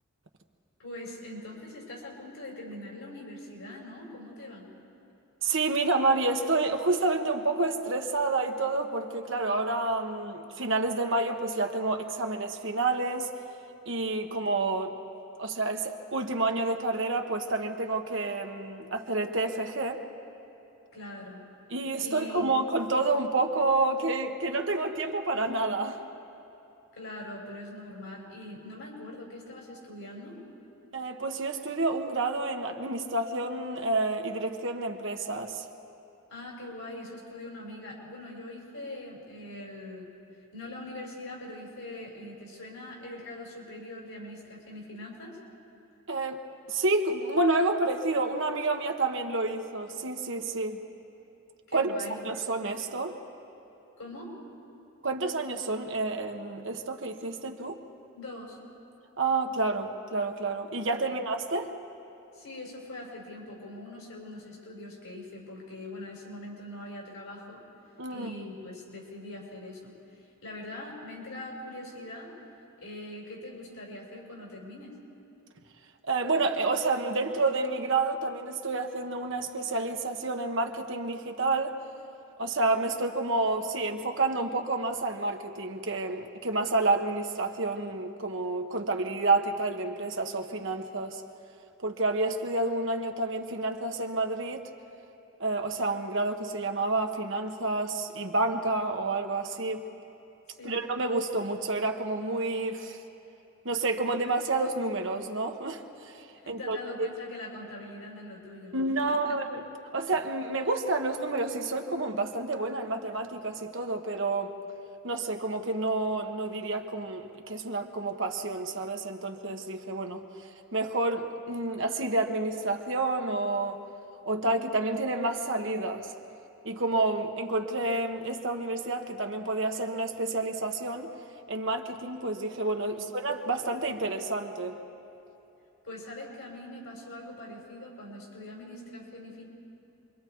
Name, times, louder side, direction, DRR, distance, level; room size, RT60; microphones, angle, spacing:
voice 1, 0.8-4.7 20.9-21.4 22.0-22.5 26.9-30.4 36.3-40.1 40.5-45.4 51.7-52.2 54.0-54.4 58.1-58.6 61.1-61.2 62.3-67.6 68.1-69.9 70.4-72.3 72.8-74.9 100.6-100.8 106.4-109.3 132.9-133.1 135.8-139.4, left 1 dB, 80° left, -1 dB, 5.5 m, -42 dB
voice 2, 5.4-13.3 13.9-15.0 15.4-20.0 21.7-26.0 30.9-35.7 46.1-46.4 46.7-50.8 51.7-51.9 52.2-53.2 55.0-57.8 59.2-61.7 68.0-68.3 76.1-81.8 82.4-91.2 91.8-94.6 95.4-99.8 100.6-103.0 103.6-107.1 108.7-109.6 109.9-114.5 115.0-123.8 124.3-126.1 126.6-131.1 131.5-134.8, right 2 dB, 60° right, 4 dB, 1.3 m, -29 dB
28.0 x 23.5 x 4.7 m, 3.0 s
head